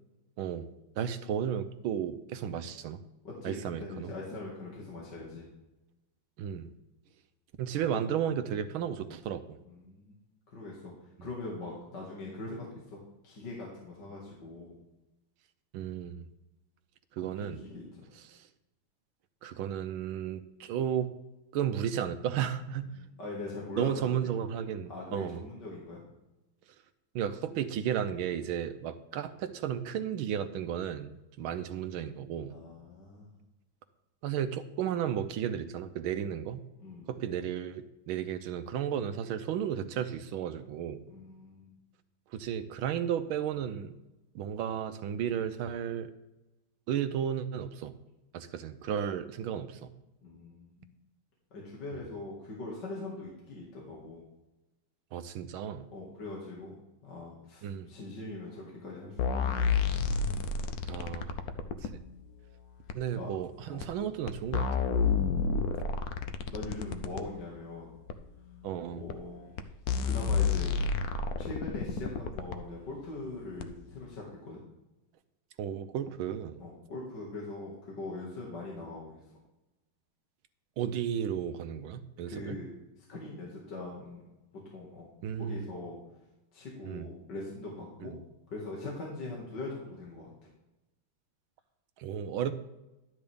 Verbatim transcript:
어, 날씨 더워지면 또 계속 마시잖아. 맞지? 아이스 그때는 이제 아메리카노. 아이스 아메리카노 계속 마셔야지. 음. 집에 만들어 먹으니까 되게 편하고 좋더라고. 음, 그러겠어. 그러면 막 나중에 그럴 생각도 있어. 기계 같은 거 사가지고 음, 커피 그거는, 기계 있잖아. 그거는 조금 무리지 않을까? 아, 내가 잘 너무 몰라서 그런데. 전문적으로 하긴, 아, 그게 어. 전문적인 거야? 그러니까 커피 기계라는 게 이제 막 카페처럼 큰 기계 같은 거는 좀 많이 전문적인 거고, 아, 사실 조그마한 뭐 기계들 있잖아. 그 내리는 거. 음, 커피 내릴, 내리게 해주는 그런 거는 사실 손으로 대체할 수 있어가지고, 음, 굳이 그라인더 빼고는 뭔가 장비를 살 의도는 없어. 아직까지는. 그럴 생각은 없어. 음. 아니, 주변에서 그걸 사는 사람도 있긴 있더라고. 아, 진짜? 어, 그래가지고, 아, 음, 진심이면 저렇게까지 할 수 있구나. 아, 그치. 근데 나, 뭐, 한, 어, 사는 것도 난 좋은 것 같아. 나 요즘 뭐 하고 있냐면, 어, 어. 어, 그나마 이제 최근에 시작한 거는 골프를 새로 시작했거든. 오, 골프. 어, 골프 그래서 그거 연습 많이 나가고 있어. 어디로 가는 거야? 연습을? 그 스크린 연습장 보통 어, 음, 거기서 치고 음, 레슨도 받고 음. 그래서 시작한 지 한 두 달 정도 된 것 같아. 오, 어렵지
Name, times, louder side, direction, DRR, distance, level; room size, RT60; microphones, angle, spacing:
voice 1, 1.0-3.0 3.4-4.1 6.4-6.7 7.6-9.6 15.7-16.3 17.2-17.6 18.3-18.4 19.4-21.1 21.5-22.9 23.8-25.4 27.1-32.6 34.2-36.6 37.1-41.0 42.3-43.9 44.3-46.1 46.9-47.9 48.3-49.9 55.1-55.9 57.6-57.9 60.9-61.4 61.8-61.9 62.9-64.7 68.6-69.0 75.6-76.6 80.8-82.6 85.2-85.7 86.8-87.1 88.0-88.1 92.0-92.5, right 9 dB, 80° right, 10 dB, 1.4 m, -33 dB
voice 2, 3.2-5.4 9.7-10.2 10.5-10.9 11.2-14.7 17.2-17.9 22.9-24.2 24.9-26.0 32.5-33.4 36.2-36.3 36.8-37.1 41.1-41.7 50.2-50.9 51.5-54.2 55.9-56.8 57.0-59.7 63.1-63.3 63.7-63.9 65.1-65.7 66.5-67.9 68.9-69.5 70.0-70.7 71.4-74.6 76.6-79.2 82.3-84.2 84.7-85.1 85.4-86.0 86.5-88.2 88.5-90.3, left 2 dB, 55° left, -4 dB, 2.6 m, -42 dB
sound 1, 59.2-61.9 62.9-63.0 63.8-63.9 64.3-67.3 68.1-68.2 69.1-69.2 69.6-69.7 69.9-72.6 73.6-73.7, left 5 dB, 70° left, 0.8 m, -30 dB
12.0 x 8.9 x 3.5 m, 1.0 s
omnidirectional pair, 2.3 m